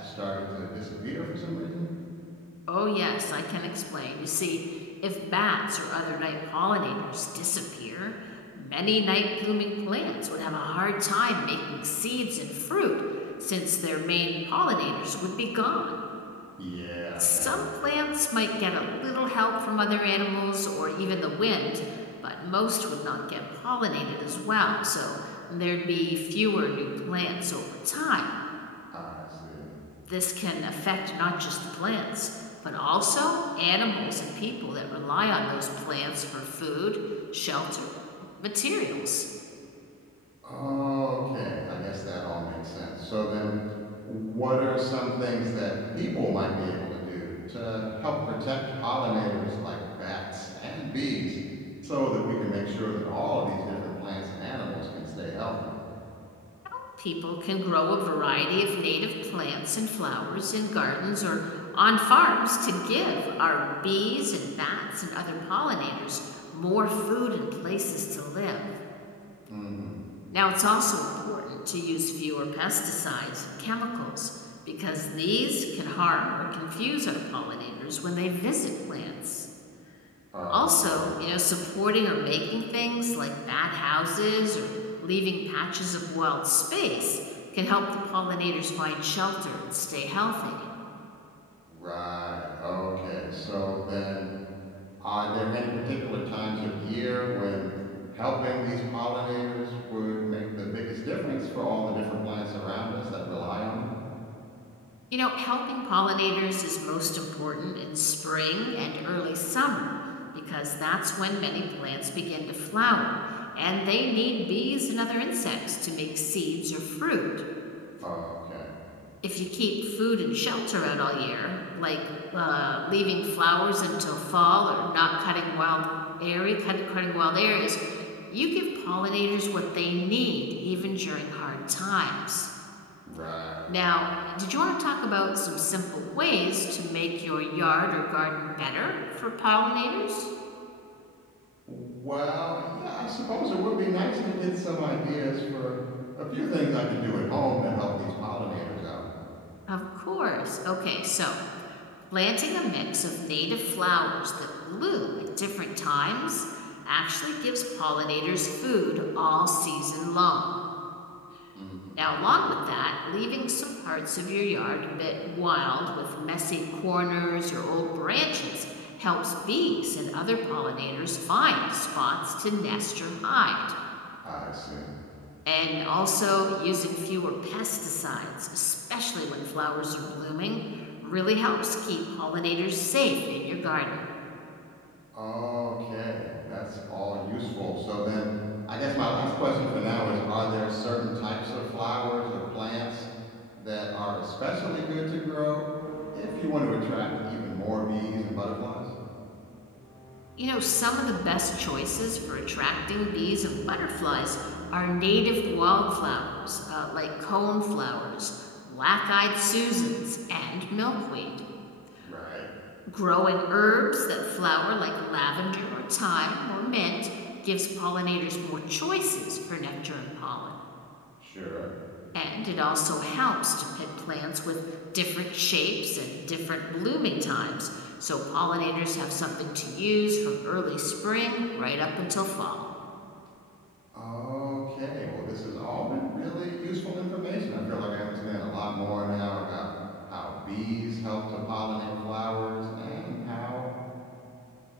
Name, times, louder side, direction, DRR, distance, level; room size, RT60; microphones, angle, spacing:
voice 1, 0.0-1.8 16.6-17.5 28.9-29.7 40.4-43.5 44.1-51.4 51.8-55.7 69.5-70.0 80.3-81.0 91.7-94.3 95.0-97.7 98.1-103.9 118.0-118.7 133.1-133.7 141.7-145.8 146.2-149.0 161.5-162.0 174.2-174.9 185.1-188.3 188.6-193.1 193.6-195.6 196.1-198.9 212.0-212.4 221.2-221.7 233.9-239.7 240.1-243.6, equal, 20° right, -5 dB, 1.4 m, -31 dB
voice 2, 2.7-16.0 17.2-28.3 30.1-32.3 32.6-37.9 38.4-39.3 56.7-68.6 70.3-74.3 74.7-79.5 80.4-84.7 85.0-90.7 105.1-109.9 110.5-117.3 119.2-122.0 122.3-125.9 126.2-132.5 133.7-140.3 149.7-151.4 151.7-151.8 152.1-160.5 162.0-173.6 175.5-184.1 200.4-211.3 212.0-212.1 212.9-217.1 217.4-220.6 222.1-232.7, left 4 dB, 80° left, 5 dB, 0.6 m, -28 dB
sound 1, 195.8-207.2, right 1 dB, 15° left, 1.4 m, -43 dB
11.5 x 6.7 x 3.0 m, 2.9 s
head